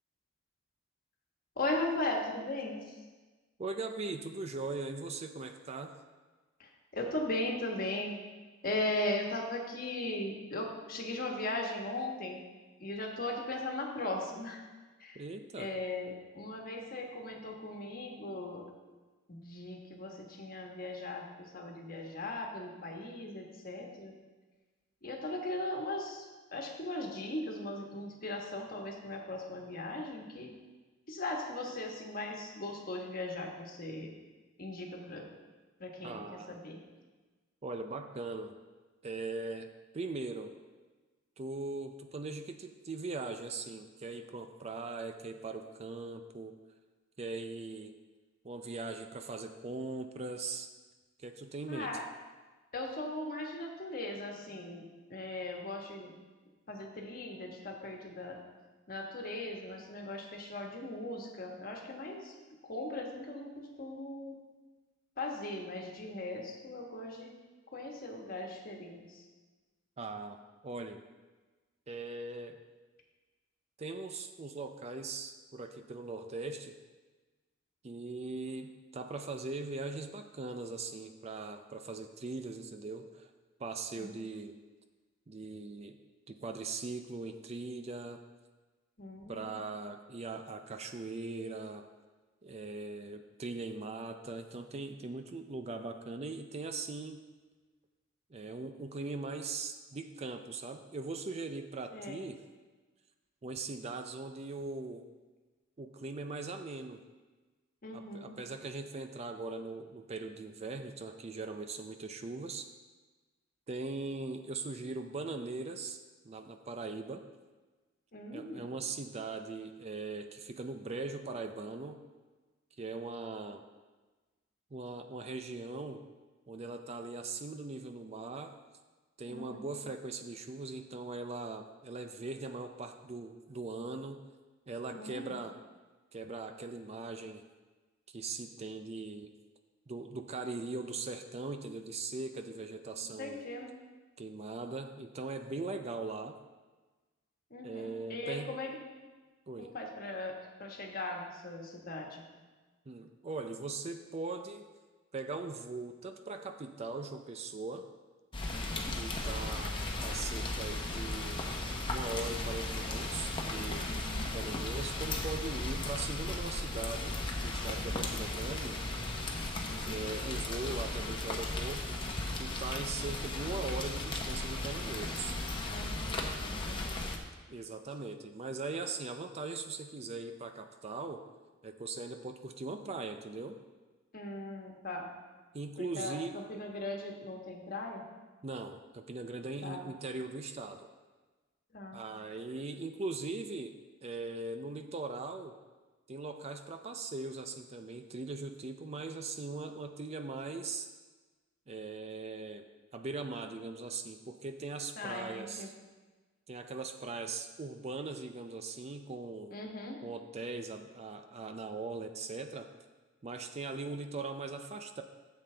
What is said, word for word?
Oi, Rafael, tudo bem? Oi, Gabi, tudo jóia? E você, como é que tá? Eu tô bem também. É, eu tava aqui, eu cheguei de uma viagem ontem e eu já tô aqui pensando na próxima. Eita, É, uma vez você comentou comigo de que você tinha viajado, gostava de viajar pelo país, etcétera. E eu tava querendo umas, acho que umas dicas, uma inspiração talvez para minha próxima viagem. Que, que cidades que você assim mais gostou de viajar que você indica para para quem quer ah, saber? olha, bacana. É, primeiro, tu, tu planeja que tipo de viagem, assim? Quer ir para uma praia, quer ir para o campo, quer ir uma viagem para fazer compras? O que é que tu tem em mente? Ah, eu sou mais de natureza, assim. É, eu gosto de fazer trilha, de estar perto da, da natureza, mas também gosto de festival de música. Eu acho que é mais compra, assim, que eu não costumo fazer, mas de resto eu gosto de conhecer lugares diferentes. Ah, olha, é, tem uns, uns locais por aqui pelo Nordeste e dá para fazer viagens bacanas assim, para para fazer trilhas, entendeu? Passeio Uhum. de, de, de quadriciclo em trilha, Hum, para ir à, à cachoeira, é, trilha em mata. Então tem, tem muito lugar bacana e tem assim é um, um clima mais de campo, sabe? Eu vou sugerir para é. ti umas cidades onde o, o clima é mais ameno. Ape- Uhum. Apesar que a gente vai entrar agora no, no período de inverno, então aqui geralmente são muitas chuvas. Tem, eu sugiro Bananeiras, na, na Paraíba. É, é Hum. uma cidade é, que fica no Brejo Paraibano, que é uma, uma, uma região onde ela está ali acima do nível do mar, tem uma boa Uhum. frequência de chuvas, então ela, ela é verde a maior parte do, do ano. Ela Hum. quebra, quebra aquela imagem que se tem de, do, do Cariri ou do sertão, entendeu? De seca, de vegetação Entendi. queimada. Então é bem legal lá. Uhum. É, E como per... é que como Oi. faz para para chegar nessa cidade? Hum. Olha, você pode pegar um voo tanto para a capital, João Pessoa, que está a cerca aí de uma hora e quarenta minutos de Bananeiras, como pode ir para a segunda maior cidade, uma cidade da Campina Grande. É, o voo lá também para o aeroporto, que está em cerca de uma hora de distância de Bananeiras. Exatamente. Mas aí, assim, a vantagem se você quiser ir para a capital é que você ainda pode curtir uma praia, entendeu? Hum, tá. Porque a Inclusive, Campina Grande não tem praia? não, Campina Grande é em- no Tá, interior do estado. tá. Aí, inclusive, é, no litoral tem locais para passeios assim também, trilhas do tipo, mas assim, uma, uma trilha mais é, à beira-mar, digamos assim, porque tem as Ah, entendi. praias. Tem aquelas praias urbanas, digamos assim, com, Uhum. com hotéis a, a- a- na orla, etcétera. Mas tem ali um litoral mais afastado.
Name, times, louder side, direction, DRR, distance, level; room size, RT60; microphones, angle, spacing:
voice 1, 1.6-3.0 6.6-8.1 8.6-12.4 12.8-14.6 15.0-15.2 15.6-18.6 19.3-24.1 25.0-26.3 26.5-30.5 31.1-34.1 34.6-35.3 35.8-36.8 51.7-52.0 52.7-54.8 55.1-56.1 56.7-58.4 58.9-62.3 62.6-64.4 65.2-67.3 67.7-69.3 84.0-84.3 89.0-89.6 101.9-102.3 107.8-108.3 118.1-118.6 129.3-129.7 134.9-135.4 143.2-143.7 147.5-148.8 149.6-152.2 158.5-158.9 163.9-164.3 169.7-170.0 175.7-176.8 184.1-185.1 185.8-188.0 189.6-189.8 191.7-192.0 205.0-205.7 209.5-210.0, left 2 dB, 50° left, 1 dB, 1.3 m, -38 dB
voice 2, 3.6-6.0 15.2-15.7 36.0-36.6 37.6-38.6 39.0-40.6 41.4-46.6 47.2-48.0 48.4-50.7 51.2-51.9 70.0-70.4 70.6-71.0 71.9-72.6 73.8-76.8 77.8-83.3 83.6-84.6 85.3-86.0 86.3-88.2 89.3-91.9 92.4-97.2 98.3-102.4 103.4-105.1 105.8-107.0 107.9-112.7 113.7-116.0 116.2-117.3 118.3-122.0 122.8-123.6 124.7-126.0 126.5-128.6 129.2-134.2 134.7-135.6 136.1-137.4 138.1-139.3 139.9-143.4 144.2-146.4 147.6-148.5 149.5-149.7 152.9-154.7 155.1-157.9 159.0-161.4 161.9-163.9 164.3-168.8 169.8-172.0 172.4-175.4 177.5-181.2 181.6-183.6 185.5-186.4 188.4-190.9 191.9-193.7 194.0-195.6 196.1-200.9 201.7-205.8 206.5-209.5 210.0-212.7 213.2-215.0, right 3 dB, 35° right, 7 dB, 0.5 m, -40 dB
Rain, 158.3-177.2, left 2 dB, 25° left, 0.9 m, -36 dB
12.5 x 7.5 x 3.4 m, 1.3 s
head